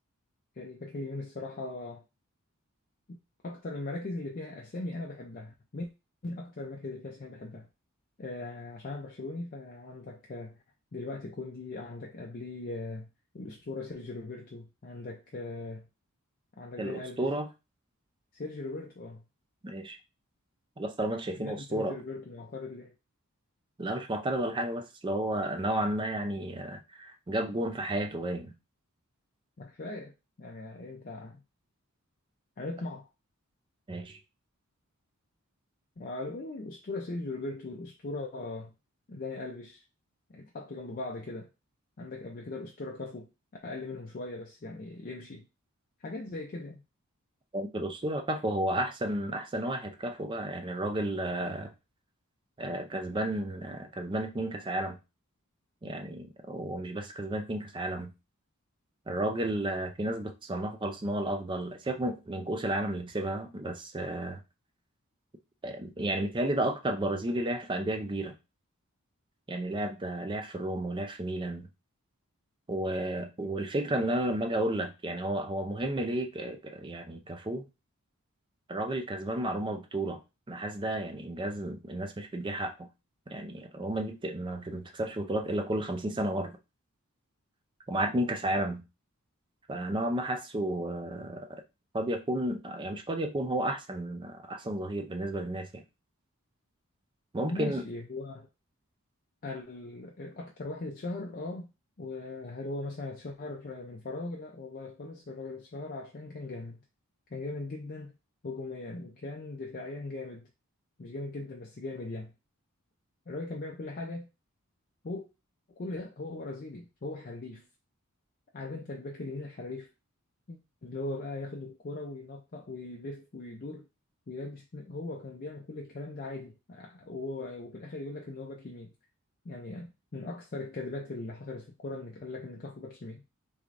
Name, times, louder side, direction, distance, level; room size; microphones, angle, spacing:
voice 1, 0.6-2.0 3.1-3.2 3.4-5.9 6.2-7.7 8.2-10.6 10.9-13.1 13.3-15.9 16.6-17.3 18.3-19.2 21.3-22.9 29.6-31.4 32.6-33.1 36.0-38.7 39.1-39.8 40.3-41.5 42.0-43.3 43.6-45.5 46.0-46.8 97.4-98.5 99.4-101.7 102.0-106.8 107.3-108.1 108.4-110.5 111.0-112.3 113.3-114.3 115.0-115.3 115.8-117.6 118.5-119.9 120.5-123.8 124.3-128.9 129.4-133.2, left 2 dB, 40° left, 0.5 m, -39 dB
voice 2, 16.8-17.5 19.6-20.0 20.8-21.9 23.8-28.5 33.9-34.2 47.5-51.7 52.6-55.0 55.8-58.1 59.1-64.4 65.6-68.3 69.5-71.7 72.7-77.7 78.7-80.2 80.5-82.9 83.3-86.6 87.9-88.8 89.7-91.6 91.9-95.8 97.3-97.8, right 1 dB, 20° right, 0.5 m, -32 dB
3.5 x 3.2 x 2.5 m
head